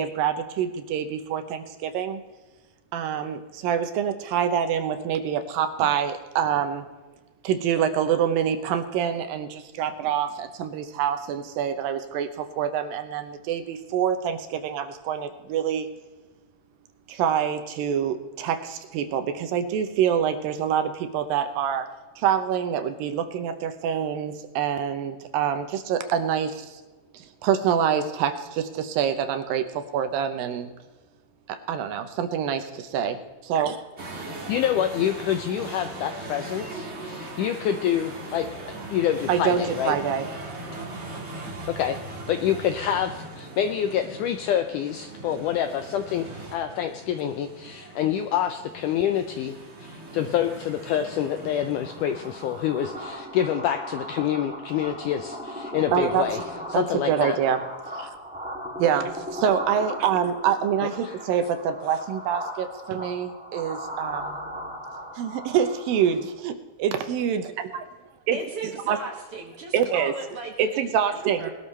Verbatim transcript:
of gratitude the day before Thanksgiving. Um, so I was going to tie that in with maybe a pop-by um, to do like a little mini pumpkin and just drop it off at somebody's house and say that I was grateful for them. And then the day before Thanksgiving, I was going to really try to text people, because I do feel like there's a lot of people that are traveling that would be looking at their phones, and um, just a, a nice personalized text just to say that I'm grateful for them, and I don't know, something nice to say. So, you know what, you could, you have that presence, you could do, like, you don't do Friday, I don't do right? Friday. Okay, but you could have, maybe you get three turkeys or whatever, something uh, Thanksgiving-y, and you ask the community to vote for the person that they are most grateful for, who was given back to the commun community as in a big oh, that's, way. Something that's a like good that. idea. Yeah. So I, um, I, I mean, I hate to say it, but the blessing baskets for me is, um, it's huge. It's huge. And I, it's, it's exhausting. Just it is. It like it's exhausting.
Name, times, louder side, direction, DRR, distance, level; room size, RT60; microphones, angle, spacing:
voice 1, 0.0-2.2 2.9-6.9 7.4-15.9 17.1-21.9 22.2-26.8 27.1-30.7 31.5-33.8 39.3-40.3 55.9-56.2 56.7-58.1 58.8-64.4 65.2-67.8 68.3-68.4 68.9-69.0 69.7-70.1 70.6-71.5, right 8 dB, 75° right, 9 dB, 2.4 m, -26 dB
sound 1, 34.0-53.1, right 2 dB, 35° right, 1.0 m, -39 dB
voice 2, 34.4-38.5 38.9-39.9 41.3-49.5 49.8-56.4 56.7-57.4 61.0-61.2, left 10 dB, 85° left, 7 dB, 1.8 m, -27 dB
sound 2, 51.0-66.3, equal, 5° right, 1.7 m, -37 dB
voice 3, 68.3-71.5, right 4 dB, 60° right, 0 dB, 1.6 m, -37 dB
20.5 x 12.5 x 3.2 m, 1.2 s
omnidirectional pair, 4.4 m